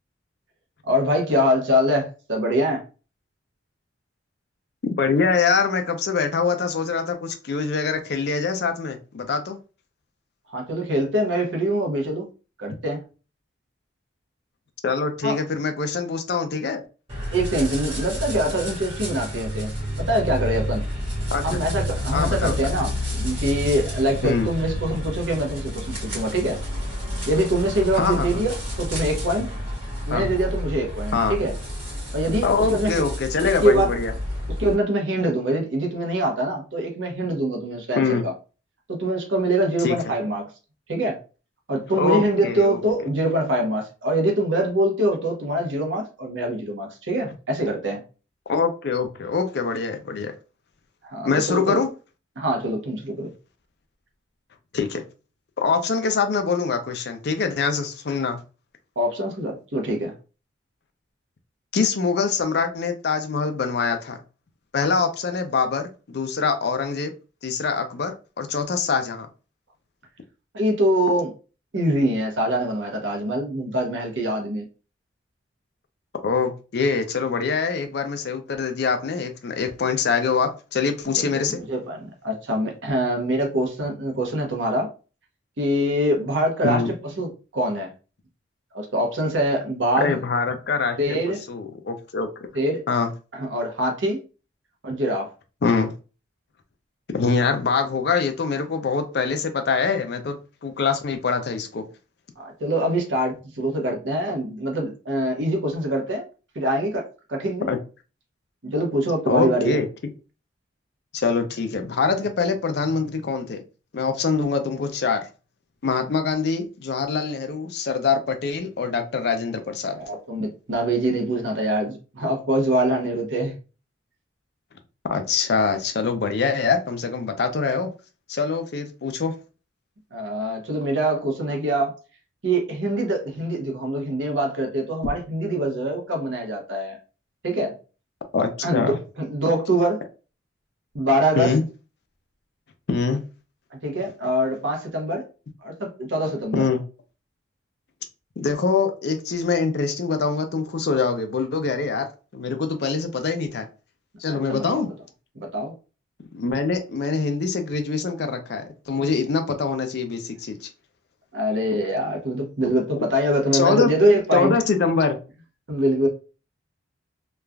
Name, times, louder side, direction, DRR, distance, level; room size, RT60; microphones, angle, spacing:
voice 1, 0.9-2.8 10.5-12.3 12.6-13.0 15.2-15.4 17.3-19.7 20.0-20.8 21.4-26.6 27.2-29.5 30.1-31.5 32.1-33.0 33.6-33.9 34.6-38.3 38.9-40.5 40.9-41.2 41.7-48.0 51.0-51.8 52.4-53.3 59.0-60.1 70.5-71.3 71.7-74.7 81.2-84.9 85.6-87.9 88.7-90.2 91.0-91.4 92.5-92.8 93.3-94.2 94.8-95.3 102.4-106.2 106.5-107.0 107.3-107.7 108.6-109.8 119.9-123.5 130.1-131.9 132.4-137.0 137.4-137.7 138.6-140.0 140.9-141.5 143.7-145.2 145.6-146.6 154.3-154.8 155.3-155.7 161.3-164.5 165.7-166.1, right 1 dB, 80° right, 1 dB, 0.9 m, -24 dB
voice 2, 4.8-9.6 14.8-16.8 21.3-21.6 22.1-22.6 24.2-24.5 27.9-28.3 30.1-30.3 31.1-31.4 32.4-34.1 38.0-38.2 39.8-40.0 42.0-42.8 48.5-50.3 51.2-51.9 54.7-55.0 55.6-58.4 61.7-64.2 64.7-67.1 67.4-69.3 76.2-81.6 86.6-86.9 90.0-91.0 91.5-92.3 92.9-93.1 95.6-95.9 97.1-100.4 100.6-101.8 107.7-107.8 109.3-109.9 111.1-113.6 113.9-115.2 115.8-120.0 125.1-127.9 128.3-129.3 138.3-139.0 141.4-141.6 142.9-143.2 146.5-146.8 148.4-152.1 152.3-153.7 154.2-154.9 156.3-160.7 163.5-163.9 164.3-165.2, left 5 dB, 60° left, 7 dB, 0.4 m, -24 dB
sound 1, 17.1-34.7, equal, 30° right, 1.6 m, -30 dB
3.1 x 2.4 x 2.2 m, 0.33 s
head